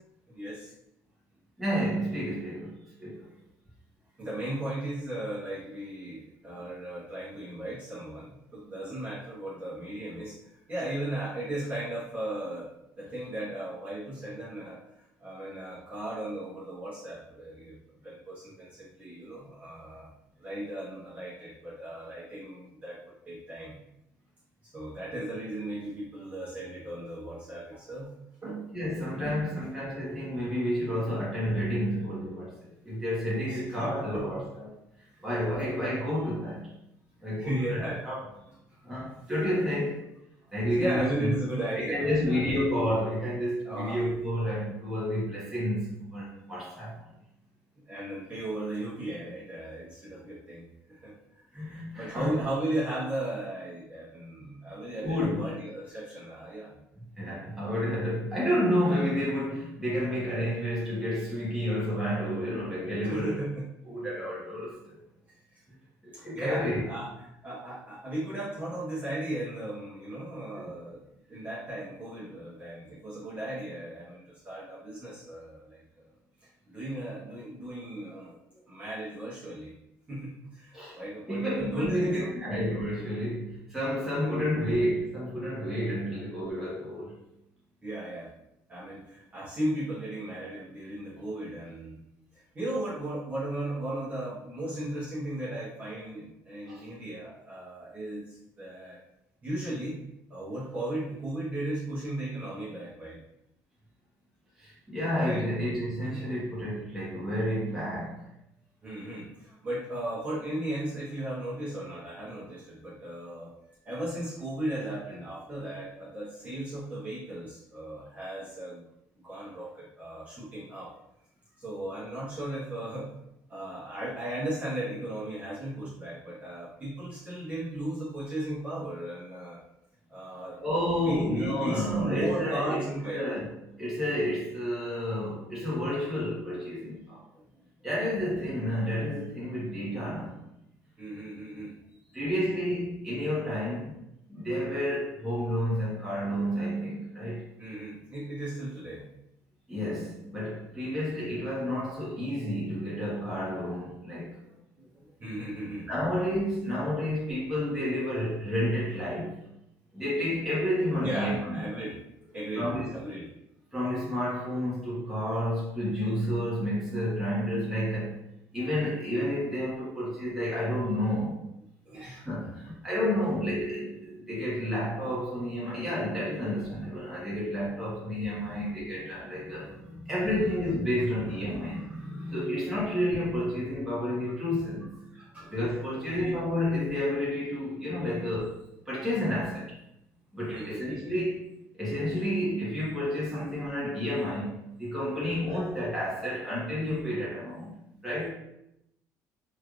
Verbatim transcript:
Yes. Yeah, yeah, speak, speak, speak. The main point is uh, like we are uh, trying to invite someone. So it doesn't matter what the medium is. Yeah, even uh, it is kind of uh, a thing that uh, why to send an uh, I mean, a card on the over the WhatsApp where you, when person can simply you know uh, write and write it, but uh, writing that would take time. So that is the reason maybe people uh, send it on the WhatsApp itself. Yes, sometimes sometimes I think maybe we should also attend weddings over the WhatsApp. If they're sending the cards over WhatsApp, why why why go to that? Why go to that Yeah, account? Huh? Don't you think? Like we can yeah. I just mean, it's a good we can idea. just Uh, video call, we can just uh, video call and do all the blessings over WhatsApp only. and then pay over the U P I, right? Uh, instead of gifting. But how how will you have the? I mean, how will you attend the Food. party or the reception? Uh, yeah. Yeah, how would you have the, I don't know, maybe they would they can make arrangements to get Swiggy or Zomato, you know, like deliver food at our doorstep. It can Yeah, be. uh, uh, uh, uh, we could have thought of this idea in the, um, you know, uh, in that time, COVID uh, time. It was a good idea. I mean, to start a business uh, like uh, doing a doing doing um, marriage virtually. Why do, what, People, people don't you think did so? marriage virtually. Some some couldn't wait. Some couldn't wait until the COVID was over. Yeah, yeah. I mean, I've seen people getting married in- during the COVID, and you know what? What, what one, one of the most interesting thing that I find in, in India uh, is that usually uh, what COVID COVID did is pushing the economy back, right? Yeah, it, Right. it essentially put it like very back. Hmm. But uh, for Indians, if you have noticed or not, I have noticed it. But uh, ever since COVID has happened, after that, uh, the sales of the vehicles uh, has uh, gone rocket uh, shooting up. So I'm not sure if uh, uh, I, I understand that economy has been pushed back, but uh, people still didn't lose the purchasing power, and uh, uh, we, Oh we we no, no, saw no! It's more a cars it's and bikes. a it's a it's a it's a virtual purchasing power. That is the thing, na. That is the thing with data, na. Mm-hmm. Previously, in your time, there were home loans and car loans, I think, right? It, it is still today. Yes, but previously it was not so easy to get a car loan. Like nowadays, nowadays people they live a rented life. They take everything on Yeah, E M I. agreed, agreed, From the, agreed. from the smartphones to cars to juicers, mixer, grinders. Like uh, even even if they have to purchase, like I don't know, I don't know. Like uh, they get laptops on E M I. Yeah, that is understandable. Uh, they get laptops on E M I. They get uh, like uh, everything is based on E M I now. So it's not really a purchasing power in the true sense, because purchasing Ye- power is the ability to you know like uh, purchase an asset. But essentially, essentially, if you purchase something on an E M I, the company owns that asset until you pay that amount, right?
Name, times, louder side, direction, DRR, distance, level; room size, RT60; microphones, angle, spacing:
voice 1, 0.3-0.7 4.2-10.3 10.7-12.7 13.0-14.8 15.2-17.8 18.0-20.1 20.4-23.8 24.7-28.1 28.4-28.7 29.1-29.7 31.1-31.2 33.5-34.2 35.1-35.3 37.2-38.0 38.7-38.9 40.8-42.6 43.6-44.0 47.9-56.8 63.1-63.6 65.5-65.6 66.1-67.1 67.4-71.0 71.3-76.1 76.7-79.7 80.1-82.3 84.2-84.5 85.8-85.9 87.8-88.3 88.7-92.0 92.5-99.0 99.4-100.0 100.3-103.2 105.2-105.4 106.0-106.2 108.8-113.5 113.8-118.8 119.2-120.9 121.6-123.0 123.5-129.6 130.1-130.6 131.0-133.2 137.3-137.4 141.0-141.7 142.1-142.2 147.6-149.0 150.9-151.0 154.3-154.5 154.8-155.9 161.0-162.0 162.3-163.2 171.8-172.5 178.5-179.0 179.3-180.7 181.4-182.5 185.1-186.3 190.5-191.1 195.1-195.4, right 1 dB, 25° right, -9 dB, 1.2 m, -36 dB
voice 2, 1.6-3.3 28.7-34.7 35.2-36.7 37.2-38.2 38.8-40.0 40.5-41.3 41.8-47.1 51.5-52.5 55.0-55.5 57.2-63.4 63.9-65.0 66.0-66.8 80.7-81.0 81.3-87.2 96.7-96.9 104.6-108.2 130.6-137.2 137.8-140.3 142.1-143.9 144.3-147.5 149.7-154.4 155.9-159.3 159.9-161.6 162.6-162.8 163.7-168.2 168.5-171.4 172.2-179.7 180.1-181.9 182.3-185.0 185.5-189.8 190.3-191.4 191.8-197.7 198.0-198.3, equal, 5° right, -9 dB, 1.3 m, -30 dB
3.3 x 3.1 x 2.4 m, 0.82 s
cardioid pair, 155°, 6 cm